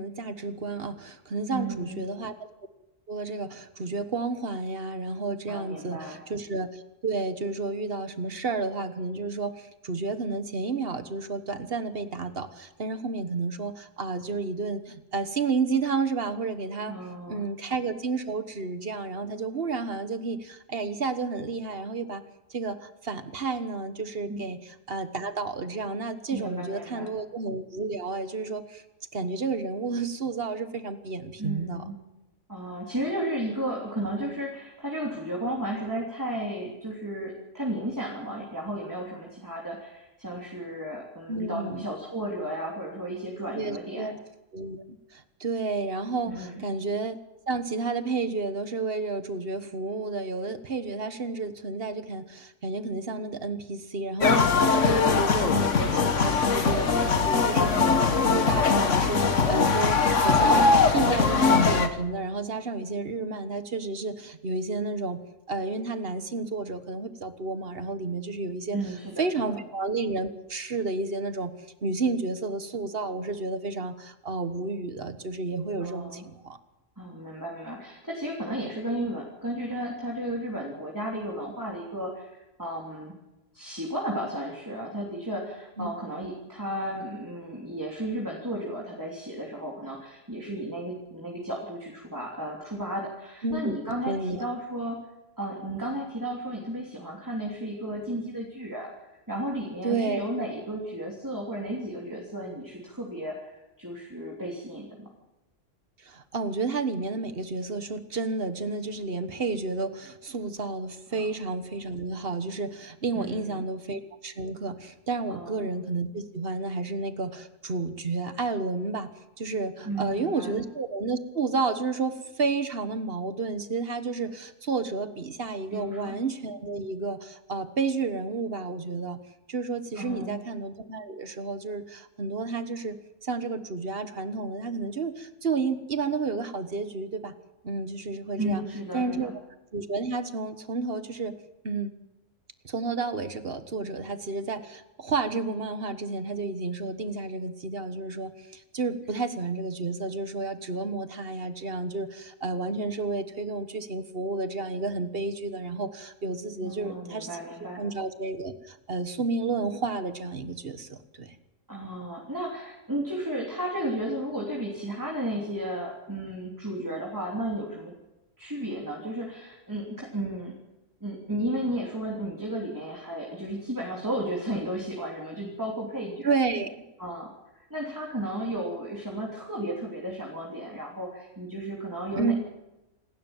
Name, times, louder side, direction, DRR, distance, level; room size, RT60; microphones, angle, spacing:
voice 1, 0.0-2.3 3.1-16.9 17.3-22.2 22.5-28.8 29.1-31.8 41.3-41.9 43.5-44.2 44.5-47.2 47.5-57.7 58.3-65.2 65.5-68.8 69.2-71.5 71.8-76.6 85.8-85.9 93.4-93.8 94.1-94.4 99.8-100.3 106.0-129.2 129.5-133.0 133.2-137.3 137.6-138.6 138.9-139.3 139.7-141.3 141.6-141.9 142.6-157.3 157.6-161.4 176.2-176.7 182.1-182.3, right 3 dB, 50° right, 10 dB, 1.5 m, -31 dB
voice 2, 1.5-2.0 5.5-6.2 16.9-17.4 24.3-24.5 26.3-27.1 31.4-31.9 32.5-44.1 46.3-46.5 54.8-55.6 57.7-58.2 68.7-69.7 75.8-76.3 77.0-83.2 83.5-95.0 95.4-98.9 99.3-105.1 111.1-111.3 113.1-113.7 115.3-115.7 119.8-120.6 125.7-126.2 129.9-130.4 138.4-139.3 156.6-157.8 161.7-167.9 168.4-170.5 171.0-176.3 177.0-182.3, right 1 dB, 15° right, -2 dB, 3.2 m, -34 dB
sound 1, 54.2-61.9, left 4 dB, 70° left, 1.7 m, -21 dB
27.0 x 12.5 x 9.0 m, 0.99 s
omnidirectional pair, 1.3 m